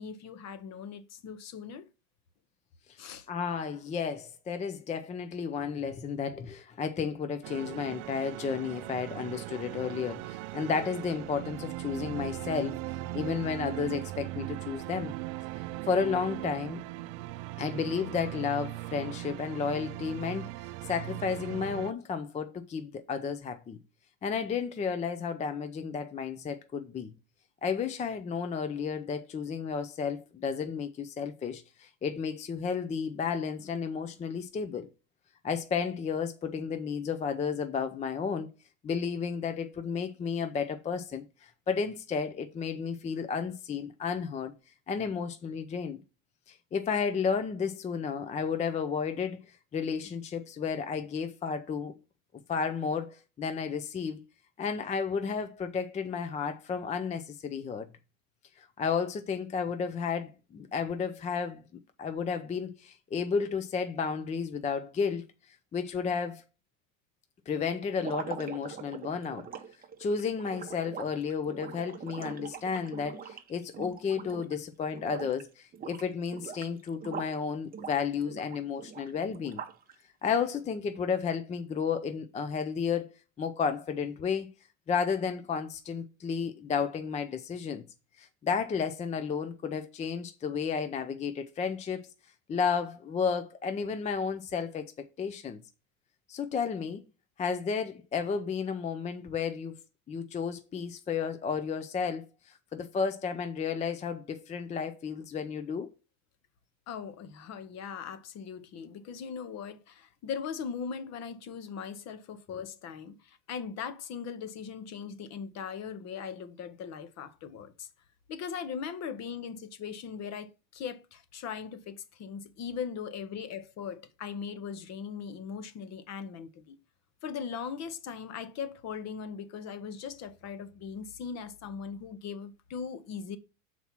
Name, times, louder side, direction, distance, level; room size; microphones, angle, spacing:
voice 1, 0.0-1.9 3.0-3.3 106.9-117.9 118.3-126.8 127.2-133.4, left 6 dB, 40° left, 0.9 m, -39 dB
voice 2, 3.3-12.8 13.1-15.1 15.8-16.8 17.6-23.8 24.2-27.1 27.6-34.9 35.4-38.5 38.8-44.5 44.9-46.0 46.5-51.9 52.5-54.2 54.6-57.9 58.6-61.6 62.0-66.4 67.5-69.5 70.0-79.6 80.2-83.1 83.4-84.5 84.9-87.8 88.2-92.1 92.5-95.6 96.3-97.0 97.4-99.8 100.1-105.9, left 6 dB, 20° left, 0.4 m, -32 dB
sound 1, 7.4-21.9, right 16 dB, 70° right, 0.5 m, -39 dB
sound 2, 68.0-74.6 74.9-75.4 75.7-77.4 77.7-79.9, right 7 dB, 20° right, 0.8 m, -42 dB
5.7 x 4.3 x 5.8 m
supercardioid pair, 115°, 40 cm